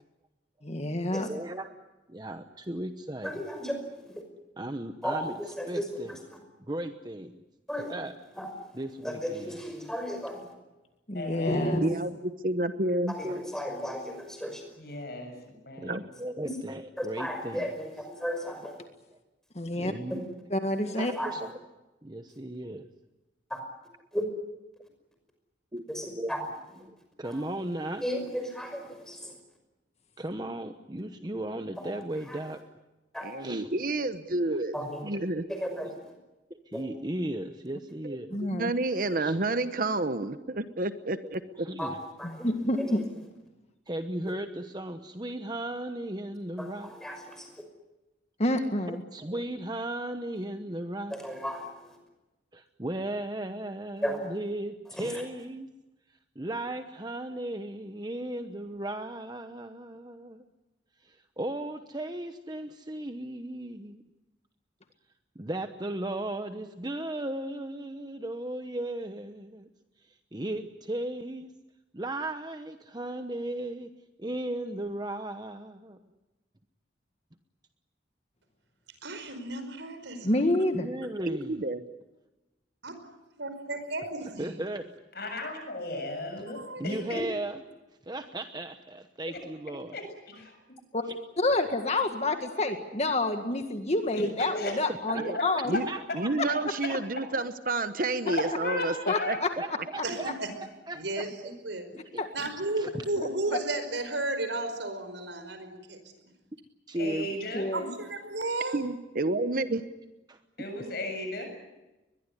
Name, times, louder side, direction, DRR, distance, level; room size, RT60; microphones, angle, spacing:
voice 1, 0.6-1.3 11.1-11.9 19.6-19.9 20.5-21.1 38.3-38.7 42.2-43.0 48.4-49.0 80.2-80.9 90.9-91.1 91.4-95.8 99.1-99.5 102.2-102.3 103.2-103.6 107.5-108.0, left 2 dB, 35° left, 6 dB, 1.8 m, -28 dB
voice 2, 1.3-1.7 2.1-3.3 4.6-5.3 5.7-6.1 6.7-7.3 7.9-8.1 8.8-9.6 13.0-13.5 15.8-17.7 19.8-20.2 21.0-21.5 22.0-22.9 25.7-26.3 27.2-28.0 30.2-32.6 33.4-33.7 34.5-34.6 35.1-35.2 36.5-38.4 39.2-39.4 41.6-42.0 43.9-46.9 49.1-51.2 52.5-55.7 56.4-60.4 61.0-64.0 65.3-69.7 70.1-71.5 71.9-73.9 74.2-76.1 80.7-81.6 84.4-84.8 86.8-87.6 88.1-90.0 91.1-91.2 95.1-95.2 95.5-96.6 99.6-100.3 100.9-101.2 102.1-102.2 102.8-102.9 106.9-107.4 110.3-110.4, right 1 dB, 20° right, 7 dB, 1.0 m, -36 dB
voice 3, 3.2-4.2 5.0-6.2 7.7-7.9 8.4-8.7 9.0-10.5 11.5-11.7 13.1-14.6 17.0-18.8 20.9-21.3 23.5-23.6 24.1-24.2 25.9-26.4 27.2-27.5 28.0-29.3 31.8-31.9 32.3-32.4 33.1-33.4 34.7-35.0 35.5-36.0 36.7-36.8 41.8-41.9 42.2-42.5 42.8-42.9 46.6-47.6 51.1-52.0 54.0-54.2 54.9-55.2, equal, 5° left, 4 dB, 5.6 m, -35 dB
voice 4, 11.1-11.8 14.8-15.3 15.7-15.9 85.2-87.2 89.3-89.4 89.9-90.6 94.2-94.7 95.3-95.4 96.5-96.6 98.3-99.4 106.9-107.7 110.6-111.5, left 2 dB, 55° left, 5 dB, 7.6 m, -35 dB
voice 5, 11.8-12.1 12.4-13.1 15.9-16.0 33.2-34.7 35.0-35.4 38.0-38.2 38.4-41.7 81.3-81.8 95.2-95.4 95.7-95.9 96.1-98.9 99.3-99.4 108.7-109.9, right 2 dB, 50° right, 11 dB, 1.1 m, -29 dB
voice 6, 79.0-80.4 82.8-82.9 83.4-84.5 86.5-86.8 100.0-100.5 100.9-101.8 102.3-106.0 107.7-108.8, right 2 dB, 80° right, 9 dB, 5.1 m, -33 dB
22.5 x 21.5 x 9.8 m, 1.0 s
head